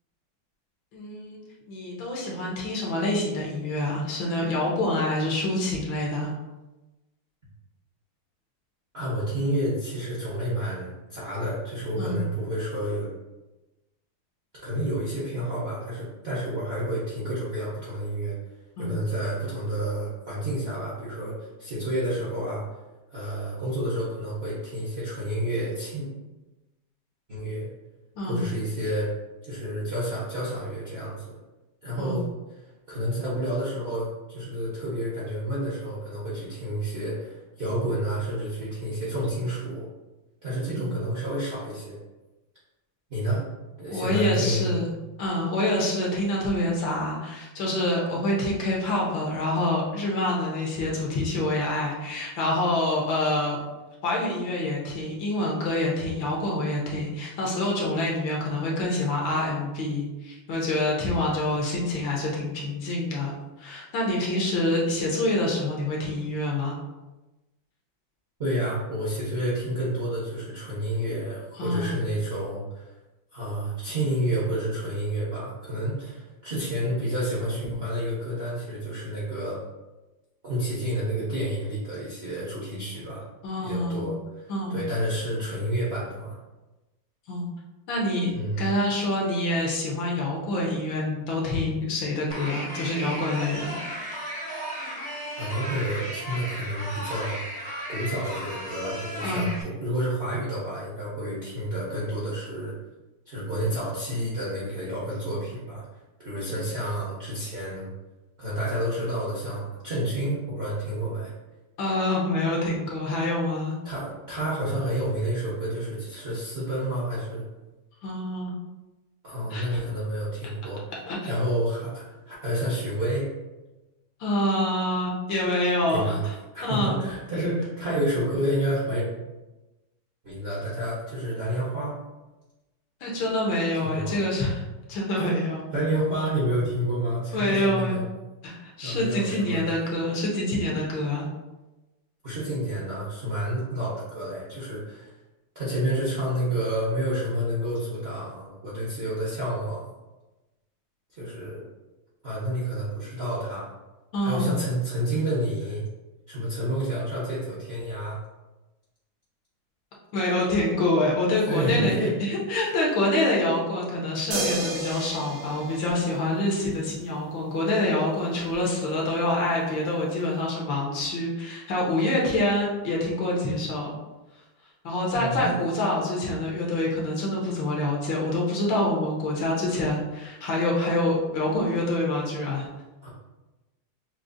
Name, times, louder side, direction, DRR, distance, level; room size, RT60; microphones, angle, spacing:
voice 1, 0.9-1.4 1.7-6.3 12.0-12.2 18.8-18.9 28.2-28.4 32.0-32.2 40.8-40.9 43.9-44.9 45.2-53.6 54.0-63.3 63.6-66.8 71.6-72.0 83.4-84.2 84.5-84.8 87.3-87.5 87.9-88.3 88.6-93.7 99.2-99.5 111.8-113.8 118.0-118.6 119.5-119.8 121.1-121.3 124.2-126.2 126.6-127.0 133.0-134.6 134.9-135.6 137.3-138.0 138.4-141.3 154.1-154.5 160.1-173.9 174.8-182.7, left 1 dB, 70° left, -3 dB, 1.4 m, -26 dB
voice 2, 8.9-13.1 14.5-18.3 18.8-22.6 23.1-26.1 27.3-27.7 28.3-29.1 29.5-31.3 31.8-32.3 32.9-39.9 40.4-42.0 43.1-43.4 43.8-44.8 68.4-72.8 73.3-79.6 80.4-83.2 83.6-86.4 88.3-88.7 95.4-97.4 97.9-99.5 99.8-102.7 103.3-105.8 106.2-107.9 108.4-111.3 113.8-117.4 119.2-120.8 121.2-123.3 125.9-126.2 126.5-129.1 130.2-131.9 133.8-134.1 135.1-135.3 135.7-138.0 138.8-139.8 142.2-145.1 145.5-149.8 151.1-151.7 152.2-153.7 154.2-155.8 156.3-158.2 161.3-162.1 162.5-162.7 175.1-175.6 183.0-183.1, right 1 dB, 50° right, -9 dB, 0.8 m, -29 dB
sound 1, 92.3-99.6, equal, 10° left, 0.5 m, -35 dB
sound 2, 164.3-166.8 168.5-168.6, right 2 dB, 75° right, 1.6 m, -32 dB
6.1 x 2.0 x 2.5 m, 1.1 s
omnidirectional pair, 2.3 m